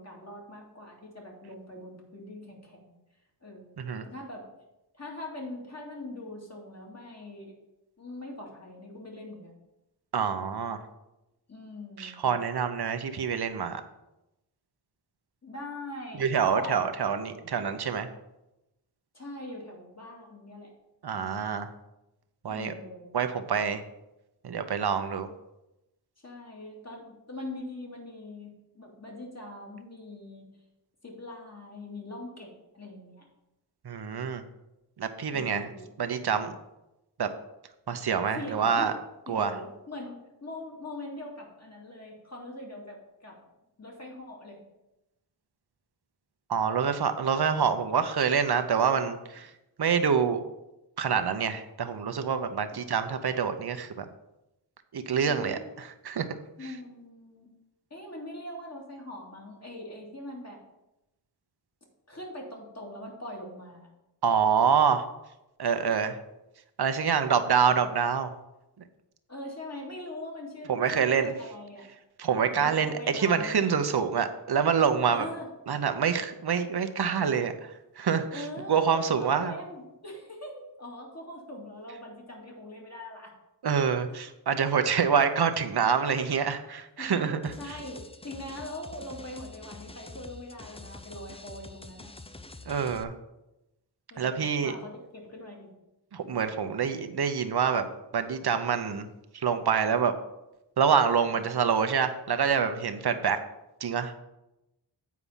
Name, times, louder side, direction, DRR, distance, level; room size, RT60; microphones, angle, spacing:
voice 1, 0.0-3.0 3.4-3.7 4.0-4.5 4.9-7.5 8.0-9.6 11.5-12.3 15.4-16.8 19.1-20.7 21.2-21.5 22.5-23.1 26.2-30.5 31.0-33.3 35.3-35.9 38.3-38.9 39.3-43.4 43.8-44.6 55.2-55.7 56.6-57.5 57.9-60.6 62.1-63.9 69.3-71.9 72.5-73.7 75.1-75.5 78.3-83.3 87.0-92.1 94.1-95.7, left 1 dB, 35° left, -1 dB, 2.4 m, -42 dB
voice 2, 10.1-10.8 12.0-13.8 16.2-18.1 21.0-21.7 22.4-22.7 23.1-23.8 24.4-25.3 33.8-34.4 35.0-35.7 36.0-36.5 37.2-37.3 37.9-38.9 39.3-39.5 46.5-49.5 49.8-50.4 51.0-54.0 54.9-56.3 64.2-65.0 65.6-66.2 66.8-68.3 70.7-71.3 72.2-75.3 75.7-79.6 83.6-87.8 92.7-93.1 94.2-94.7 96.1-97.9 98.1-99.1 99.3-100.1 100.8-103.4 103.8-104.1, right 6 dB, 60° right, 9 dB, 0.8 m, -26 dB
sound 1, 87.4-93.0, left 2 dB, 15° left, 0.5 m, -46 dB
8.4 x 4.8 x 5.6 m, 0.94 s
wide cardioid pair, 60°, 44 cm